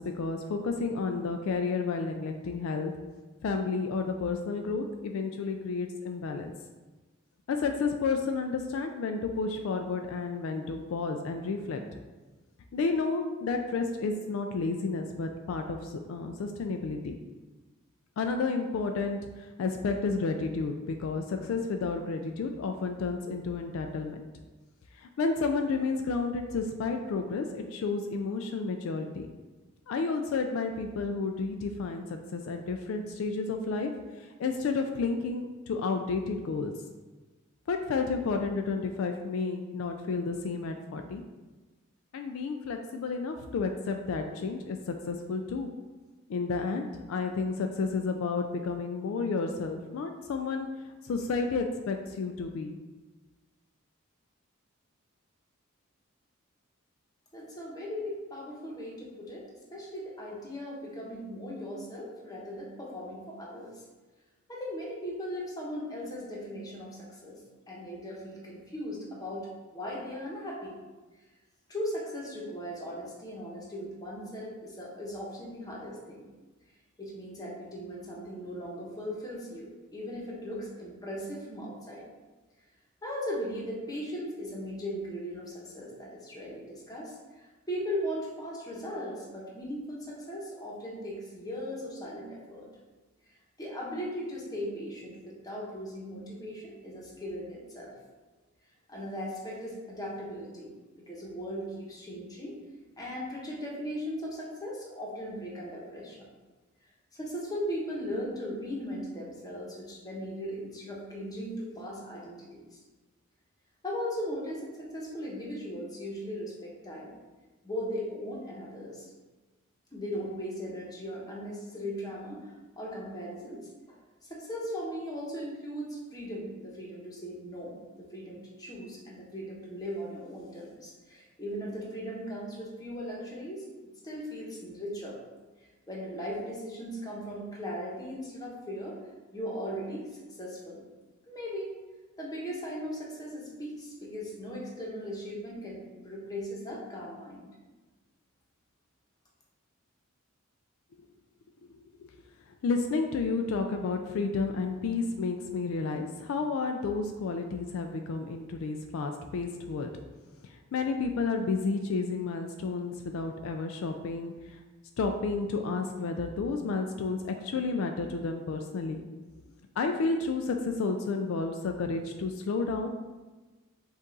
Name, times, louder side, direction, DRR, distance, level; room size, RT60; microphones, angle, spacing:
voice 1, 0.0-2.9 3.4-6.5 7.5-11.8 12.7-17.2 18.2-24.2 24.9-29.3 29.9-33.9 34.2-36.7 37.7-41.2 42.1-45.7 46.3-50.7 51.0-52.8 152.6-159.9 160.4-164.6 165.0-169.0 169.8-172.9, left 4 dB, 65° left, 5 dB, 0.3 m, -31 dB
voice 2, 57.3-59.5 59.7-63.8 64.5-67.4 67.7-70.7 71.7-76.2 77.0-82.0 83.0-92.7 93.6-97.9 98.9-100.7 101.1-102.6 103.0-106.3 107.1-112.7 113.8-117.2 117.6-119.1 119.9-124.0 124.2-133.6 134.0-135.2 135.9-139.0 139.3-140.8 141.3-141.7 142.2-147.5, equal, 20° left, -4 dB, 0.9 m, -38 dB
5.3 x 2.4 x 3.8 m, 1.2 s
head